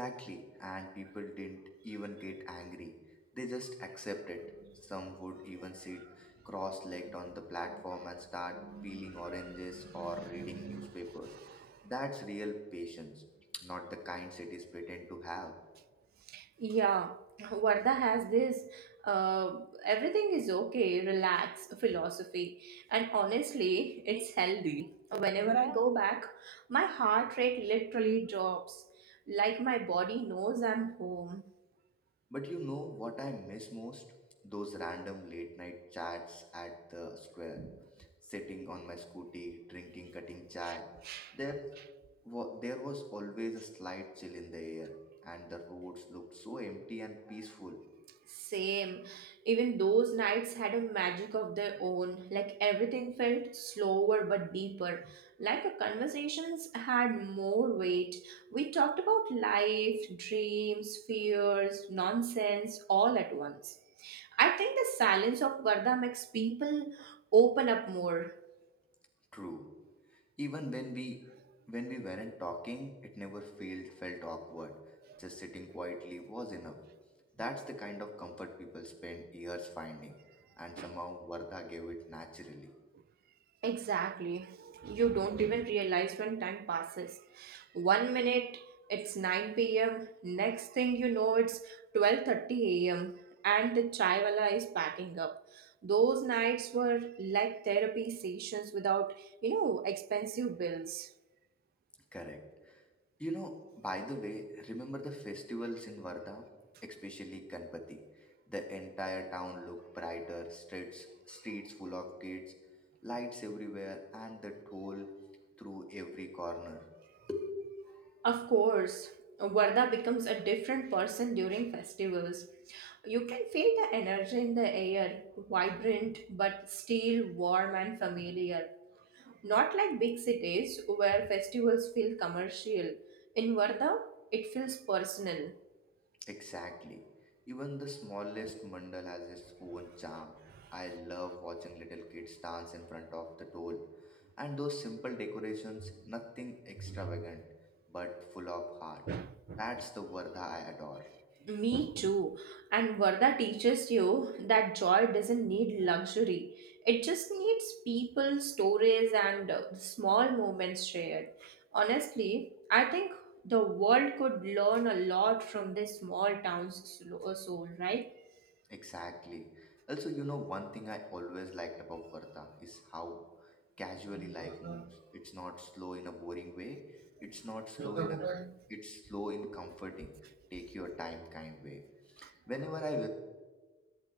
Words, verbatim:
Exactly, and people didn't even get angry. They just accepted. Some would even sit cross legged on the platform and start peeling oranges or reading newspapers. That's real patience, not the kind cities pretend to have. Yeah, Varda has this uh, everything is okay, relax philosophy, and honestly, it's healthy. Whenever I go back, my heart rate literally drops, like my body knows I'm home. But you know what I miss most? Those random late night chats at the square, sitting on my scooty, drinking cutting chai. There, wa- there was always a slight chill in the air, and the roads looked so empty and peaceful. Same. Even those nights had a magic of their own, like everything felt slower but deeper, like the conversations had more weight. We talked about life, dreams, fears, nonsense, all at once. I think the silence of Garda makes people open up more. True. Even when we when we weren't talking, it never felt felt awkward. Just sitting quietly was enough. That's the kind of comfort people spend years finding, and somehow Vardha gave it naturally. Exactly. You don't even realize when time passes. One minute it's nine p m. Next thing you know it's twelve thirty a m and the chaiwala is packing up. Those nights were like therapy sessions without, you know, expensive bills. Correct. You know, by the way, remember the festivals in Varda, especially Ganpati? The entire town looked brighter, streets, streets full of kids, lights everywhere, and the toll through every corner. Of course, Varda becomes a different person during festivals. You can feel the energy in the air, vibrant but still warm and familiar. Not like big cities where festivals feel commercial. In Varda, it feels personal. Exactly. Even the smallest mandal has its own charm. I love watching little kids dance in front of the toll. And those simple decorations, nothing extravagant, but full of heart. That's the Vardha I adore. Me too. And Varda teaches you that joy doesn't need luxury. It just needs people, stories, and uh, small moments shared. Honestly, I think the world could learn a lot from this small town's slo- uh, soul, right? Exactly. Also, you know, one thing I always liked about Varta is how casually life moves. It's not slow in a boring way. It's not slow in a it's slow in comforting. Take your time kind way. Whenever I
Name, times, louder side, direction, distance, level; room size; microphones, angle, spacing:
voice 1, 0.0-2.9 3.3-4.4 4.8-13.2 13.5-15.5 32.3-34.0 34.4-37.6 38.2-40.9 41.3-41.7 42.2-44.9 45.2-47.8 69.3-69.6 70.1-71.2 71.7-74.7 75.2-76.8 77.4-80.2 80.6-82.7 102.1-102.8 103.2-106.5 106.8-112.4 113.0-115.1 115.6-116.8 117.3-117.5 117.9-118.1 136.3-137.0 137.5-140.4 140.7-147.4 147.9-149.0 149.6-151.1 168.7-173.5 173.8-178.2 178.7-180.1 180.5-181.8 182.1-183.1, equal, 5° left, 1.9 m, -42 dB
voice 2, 10.4-10.9 16.3-28.8 29.3-31.4 37.6-37.7 41.1-41.3 48.5-63.7 64.0-68.3 80.8-80.9 83.6-88.6 88.9-93.1 93.4-95.4 95.8-101.1 118.2-119.1 119.4-128.8 129.3-133.0 133.4-135.6 146.9-147.0 149.1-149.6 151.5-156.5 156.8-168.1 174.2-174.3 174.6-174.8 177.8-178.5, right 7 dB, 50° right, 0.3 m, -32 dB
22.0 x 8.0 x 4.5 m
head